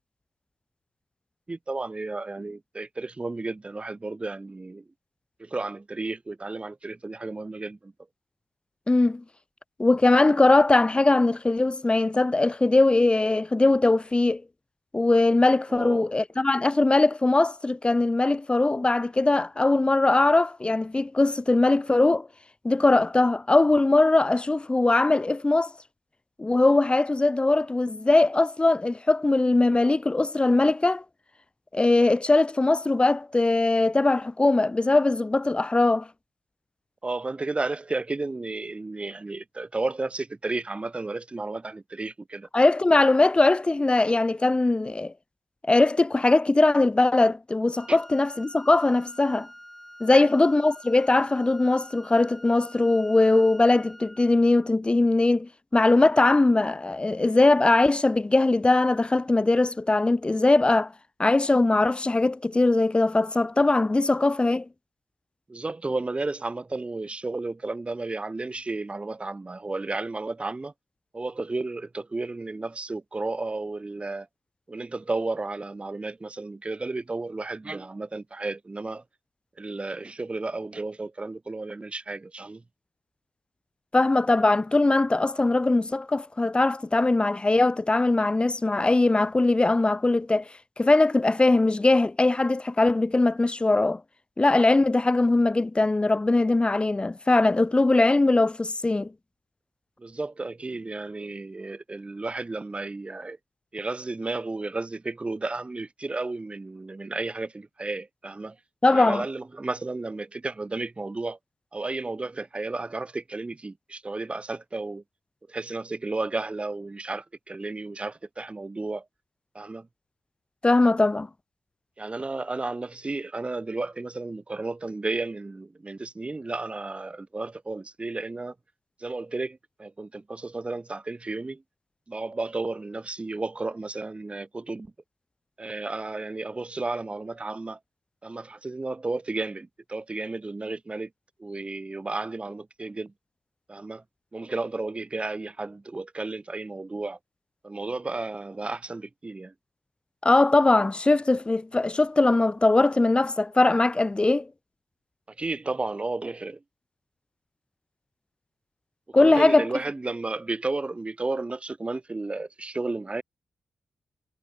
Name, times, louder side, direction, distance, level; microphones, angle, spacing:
voice 1, 1.5-4.8 5.4-7.9 15.7-16.1 37.0-42.5 47.9-48.0 50.1-50.4 65.5-70.7 71.1-74.3 74.7-79.0 79.6-82.6 100.0-103.4 103.7-108.6 108.9-111.4 111.7-115.0 115.5-119.0 119.5-119.9 122.0-128.5 129.0-131.6 132.1-134.9 135.6-137.8 138.2-141.1 141.4-143.1 143.7-144.0 144.3-147.2 147.6-149.5 155.4-156.6 159.1-163.2, right 3 dB, 30° right, 1.2 m, -33 dB
voice 2, 8.9-9.2 9.8-14.4 14.9-22.3 22.6-25.7 26.4-31.0 31.7-36.1 42.5-45.1 45.7-49.5 50.0-60.9 61.2-64.6 83.9-90.4 90.8-94.0 94.4-99.1 108.8-109.3 120.6-121.3 150.2-154.5 159.1-159.6, left 2 dB, 30° left, 1.4 m, -21 dB
Wind instrument woodwind instrument, 47.7-54.4, equal, 5° left, 4.9 m, -48 dB
supercardioid pair, 40°, 4 cm